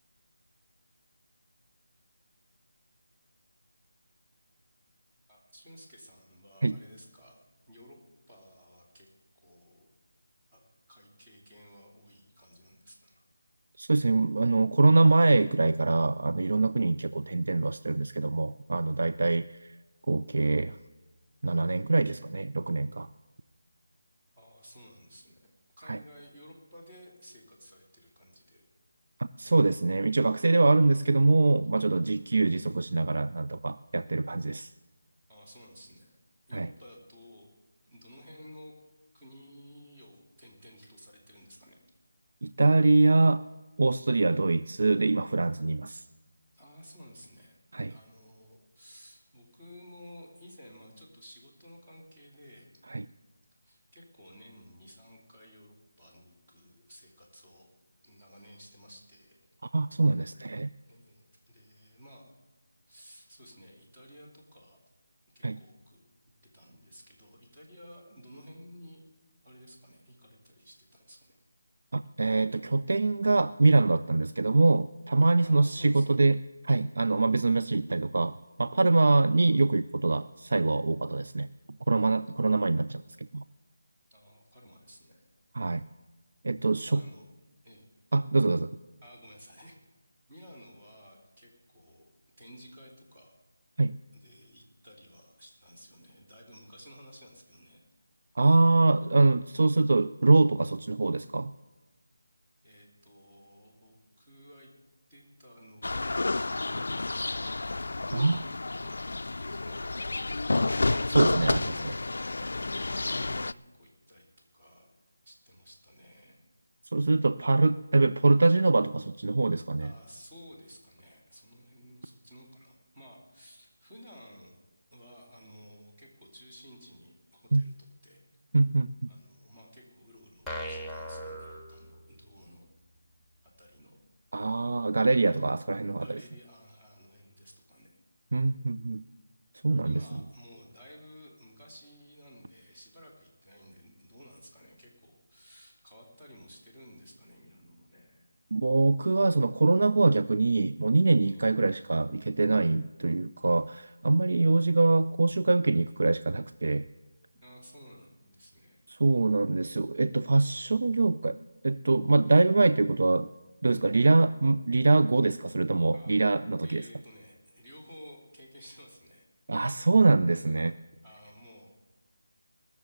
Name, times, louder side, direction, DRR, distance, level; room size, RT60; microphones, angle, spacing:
voice 1, 5.3-7.4 7.7-8.0 8.3-9.1 9.3-9.9 10.5-10.6 10.9-13.3 24.4-25.5 25.8-28.7 35.3-36.2 36.5-37.5 37.8-38.8 39.1-41.8 44.1-44.4 46.5-47.6 47.9-52.7 53.6-57.7 58.0-59.4 60.8-62.2 62.9-64.8 65.3-66.0 66.5-69.0 69.4-71.4 75.4-76.1 84.1-85.4 86.7-87.3 87.6-87.9 89.0-89.8 90.3-92.1 92.4-93.3 94.1-97.8 102.6-104.7 105.1-108.5 108.8-110.6 112.6-114.3 114.5-114.9 115.2-116.4 117.4-117.5 119.8-124.6 124.9-128.3 129.1-132.7 133.4-134.0 135.3-135.5 135.8-138.0 139.8-148.3 151.3-151.5 157.3-158.9 165.9-166.1 166.6-169.3 170.4-170.7 171.0-171.8, equal, 25° right, -2 dB, 2.7 m, -53 dB
voice 2, 13.8-19.8 20.1-20.8 21.4-23.1 25.9-26.0 29.2-34.7 36.5-36.7 42.4-43.4 43.8-46.0 47.7-47.9 52.9-53.0 59.7-60.7 65.4-65.6 71.9-76.4 76.6-83.4 85.5-85.8 86.4-87.0 88.1-88.7 93.8-94.0 98.4-101.5 108.1-108.5 110.9-112.0 116.9-119.9 127.5-127.6 128.5-129.1 134.3-136.2 138.3-139.1 139.6-140.2 148.5-156.9 158.9-161.4 161.6-163.3 163.6-166.9 169.5-170.7, right 3 dB, 60° right, 12 dB, 0.3 m, -24 dB
sound 1, 105.8-113.5, left 2 dB, 70° left, 0.3 m, -30 dB
sound 2, 130.5-132.4, equal, ahead, 0.5 m, -39 dB
19.0 x 6.9 x 8.0 m, 1.2 s
figure-of-eight pair, 175°, 0 cm